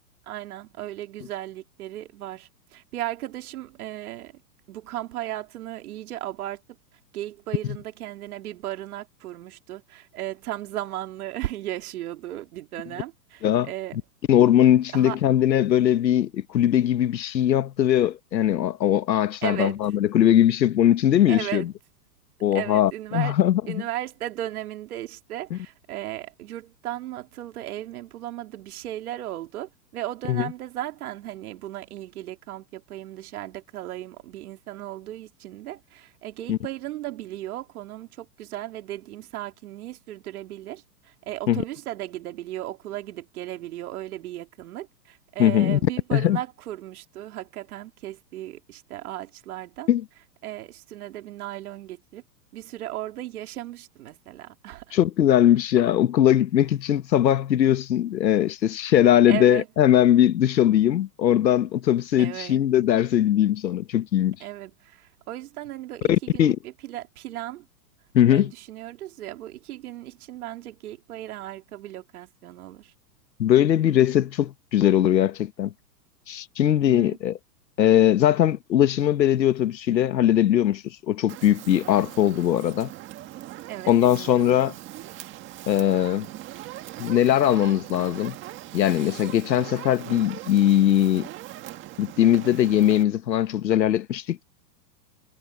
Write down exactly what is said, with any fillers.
Aynen öyle güzellikleri var. Bir arkadaşım eee, bu kamp hayatını iyice abartıp Geyik Bayırı'nda kendine bir barınak kurmuştu. Eee, tam zamanlı yaşıyordu bir dönem. Ya Eee, ormanın içinde ha, kendine böyle bir kulübe gibi bir şey yaptı ve yani o, o ağaçlardan evet, falan böyle kulübe gibi bir şey yapıp onun içinde mi evet. yaşıyordu? Evet, Oha. ünivers üniversite döneminde işte eee, yurttan mı atıldı, ev mi bulamadı, bir şeyler oldu. Ve o Hı hı. dönemde zaten hani buna ilgili kamp yapayım, dışarıda kalayım bir insan olduğu için de e, Hı Geyikbayırı'nı da biliyor. Konum çok güzel ve dediğim sakinliği sürdürebilir. E, hı. Otobüsle de gidebiliyor, okula gidip gelebiliyor. Öyle bir yakınlık. Hı hı. E, bir barınak kurmuştu hakikaten kestiği işte ağaçlardan. E, üstüne de bir naylon geçirip bir süre orada yaşamıştı mesela. Çok güzelmiş ya. Okula gitmek için sabah giriyorsun. Ee, işte şelalede Evet, hemen bir duş alayım. Oradan otobüse evet, yetişeyim de derse gideyim sonra. Çok iyiymiş. evet. O yüzden hani böyle Öyle iki bir... günlük bir pla- plan Hı hı. e, düşünüyoruz ya. Bu iki gün için bence Geyikbayır harika bir lokasyon olur. Böyle bir reset çok güzel olur gerçekten. Şimdi Evet, e, e, zaten ulaşımı belediye otobüsüyle halledebiliyormuşuz. O çok büyük bir artı oldu bu arada. evet. Ondan sonra e, neler almamız lazım? Yani mesela geçen sefer bir e, gittiğimizde de yemeğimizi falan çok güzel halletmiştik.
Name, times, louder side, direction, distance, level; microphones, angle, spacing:
voice 1, 0.3-4.3 4.7-6.6 7.1-14.0 14.9-15.2 19.4-19.8 21.3-21.7 22.5-23.4 23.7-49.9 50.4-52.2 52.5-55.0 59.3-59.7 62.2-62.6 64.4-66.6 66.8-67.6 68.3-72.9 76.8-77.2 83.7-84.7 92.2-92.4, right 14 dB, 60° right, 3.0 m, -36 dB
voice 2, 14.3-21.7 22.4-23.8 25.5-25.6 30.3-30.5 36.5-36.6 41.5-41.6 45.4-45.8 46.1-46.4 49.9-50.0 54.9-64.4 66.1-66.6 68.1-68.5 73.4-75.7 76.3-77.4 77.8-82.9 83.9-84.7 85.7-86.3 87.0-88.4 88.7-91.3 92.0-94.4, left 11 dB, 90° left, 1.5 m, -20 dB
Fire, 81.3-93.0, right 15 dB, 25° right, 1.7 m, -40 dB
hypercardioid pair, 150°, 50 cm